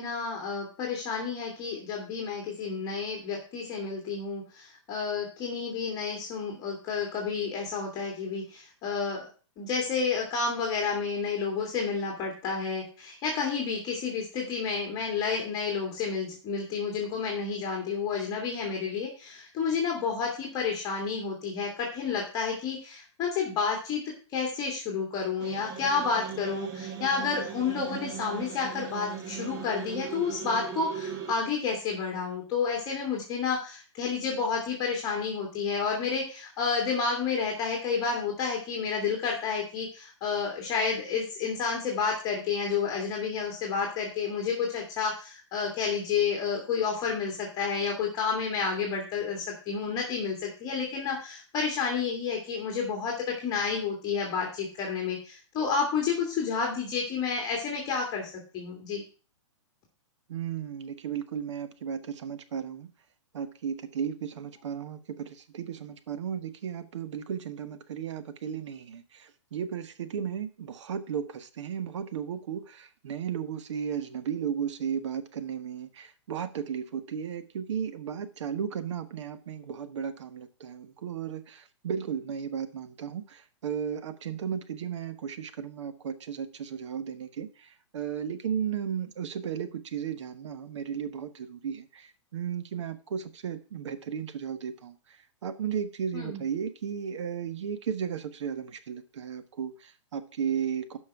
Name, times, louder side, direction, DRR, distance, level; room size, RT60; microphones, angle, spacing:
voice 1, 0.0-9.3 9.6-24.0 24.3-59.0 96.1-96.4, left 5 dB, 25° left, 0 dB, 2.0 m, -30 dB
sound 1, 25.4-31.3, right 8 dB, 25° right, 0.8 m, -39 dB
voice 2, 60.3-62.9 63.3-101.0, right 8 dB, 70° right, 11 dB, 1.1 m, -35 dB
12.0 x 5.4 x 4.7 m, 0.37 s
hypercardioid pair, 150°, 16 cm